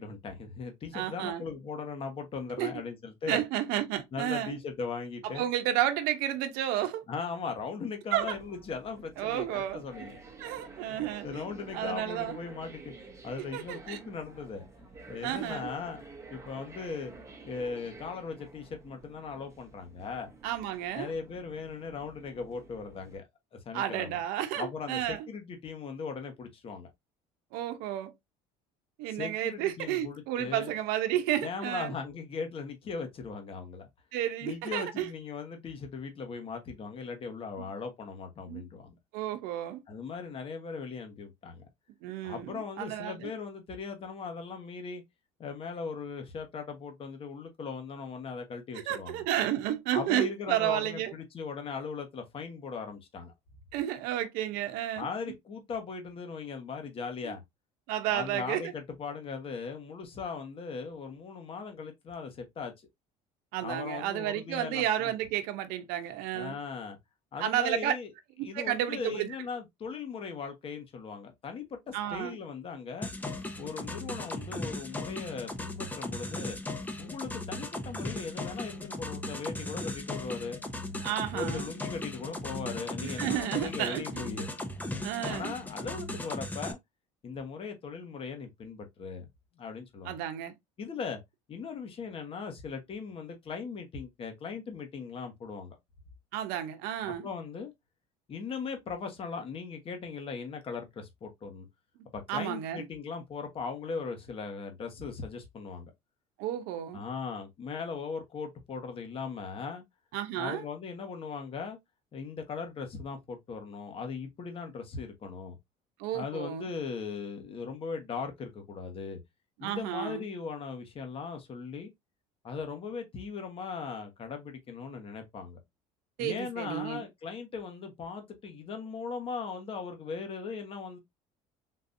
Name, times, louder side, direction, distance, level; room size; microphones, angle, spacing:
voice 1, 0.0-3.4 4.1-5.4 7.1-10.2 10.8-14.6 15.1-16.0 16.3-17.1 17.4-20.3 20.9-23.3 23.5-24.2 24.6-26.9 29.1-30.7 31.4-33.9 34.4-39.0 39.9-41.7 42.2-45.0 45.4-49.2 49.9-53.3 55.0-57.4 58.1-62.7 63.6-64.8 66.3-67.0 67.3-68.1 68.4-73.1 73.6-76.6 77.0-80.6 81.3-84.5 85.3-86.8 87.2-89.3 89.6-90.1 90.8-91.2 91.5-95.8 97.0-97.7 98.3-101.7 102.1-105.9 106.9-109.8 110.4-111.8 112.1-115.6 116.1-119.2 119.6-121.9 122.4-125.6 126.2-131.0, left 5 dB, 40° left, 1.1 m, -39 dB
voice 2, 0.9-1.4 2.6-2.7 3.3-4.6 5.2-7.1 8.1-8.4 9.2-10.1 10.4-11.4 11.7-12.4 13.5-14.0 15.2-15.7 20.4-21.1 23.7-25.3 27.5-28.1 29.0-31.9 34.1-35.1 37.6-37.7 38.5-38.6 39.1-39.8 42.0-43.3 48.7-51.1 53.7-55.1 57.2-57.3 57.9-58.7 63.5-66.6 67.4-67.9 68.4-69.3 71.9-72.4 81.0-81.7 83.0-84.0 85.0-85.5 90.0-90.5 96.3-97.3 102.3-102.8 106.4-107.0 110.1-110.6 116.0-116.7 119.6-120.3 126.2-127.0, right 12 dB, 80° right, 0.8 m, -32 dB
sound 1, 8.1-23.2, right 3 dB, 20° right, 0.9 m, -50 dB
sound 2, 73.0-86.7, left 2 dB, 10° left, 0.6 m, -37 dB
3.9 x 2.6 x 2.6 m
cardioid pair, 115°, 15 cm